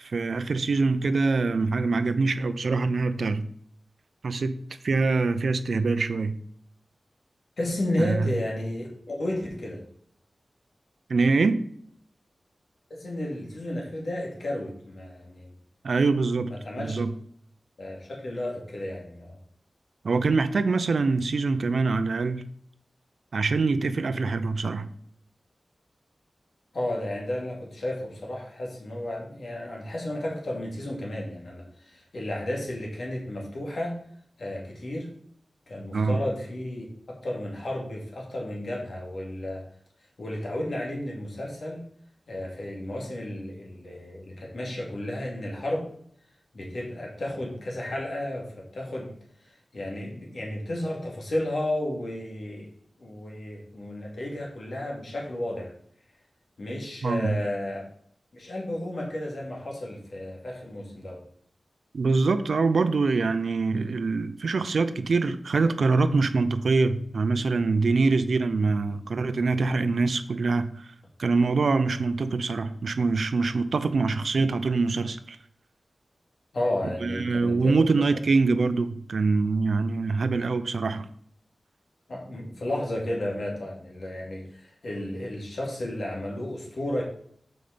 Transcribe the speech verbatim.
في آخر سيزون كده حاجة ما عجبنيش أوي بصراحة النهاية بتاعته. حسيت فيها فيها استهبال شوية. تحس ان هي ت- آه، يعني طولت كده. إن هي إيه؟ تحس ان السيزون الاخير ده اتكروت، ما يعني أيوه ما بالظبط اتعملش بالظبط. بشكل لائق كده يعني ما. هو كان محتاج مثلا سيزون كمان على الأقل عشان يتقفل قفلة حلوة بصراحة. اه ده يعني ده اللي انا كنت شايفه بصراحه، حاسس ان هو يعني انا حاسس ان هو محتاج اكتر من سيزون كمان يعني. انا الاحداث اللي كانت مفتوحه آه كتير، كان اه المفترض في اكتر من حرب في اكتر من جبهه، وال... واللي اتعودنا عليه من المسلسل آه في المواسم ال- ال- اللي كانت ماشيه كلها، ان الحرب بتبقى بتاخد كذا حلقه، فبتاخد يعني يعني بتظهر تفاصيلها و... و... ونتائجها كلها بشكل واضح، مش اه آه، مش قلب هجومك كده زي ما حصل في, في اخر موسم دوت. بالظبط. اه برضو يعني ال... في شخصيات كتير خدت قرارات مش منطقية، يعني مثلا دينيريس دي لما قررت إنها تحرق الناس كلها، كان الموضوع مش منطقي بصراحة، مش مش مش متفق مع شخصيتها طول المسلسل. اه يعني و- كانت زي ما وموت النايت بقول كينج برضو كان يعني هبل قوي بصراحة. لك، في لحظه كده مات يعني ال- يعني ال- الشخص اللي عملوه اسطوره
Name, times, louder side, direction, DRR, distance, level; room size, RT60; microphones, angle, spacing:
voice 1, 0.0-3.5 4.2-4.5 4.8-6.4 8.0-8.2 11.1-11.6 15.8-17.1 20.0-22.5 23.3-24.9 35.9-36.2 57.0-57.4 61.9-70.9 71.2-75.4 77.0-81.1, right 3 dB, 80° right, 11 dB, 0.7 m, -24 dB
voice 2, 7.6-9.8 12.9-15.5 16.5-17.0 17.8-19.4 26.7-34.0 34.4-35.1 35.7-36.8 37.2-39.6 40.2-41.8 42.3-45.8 46.5-49.1 49.7-52.7 53.0-55.7 56.6-57.9 58.3-61.2 76.5-77.7 78.1-78.3 82.1-87.0, left 1 dB, 70° left, -1 dB, 2.3 m, -32 dB
7.8 x 5.3 x 5.1 m, 0.63 s
wide cardioid pair, 85°, 0 cm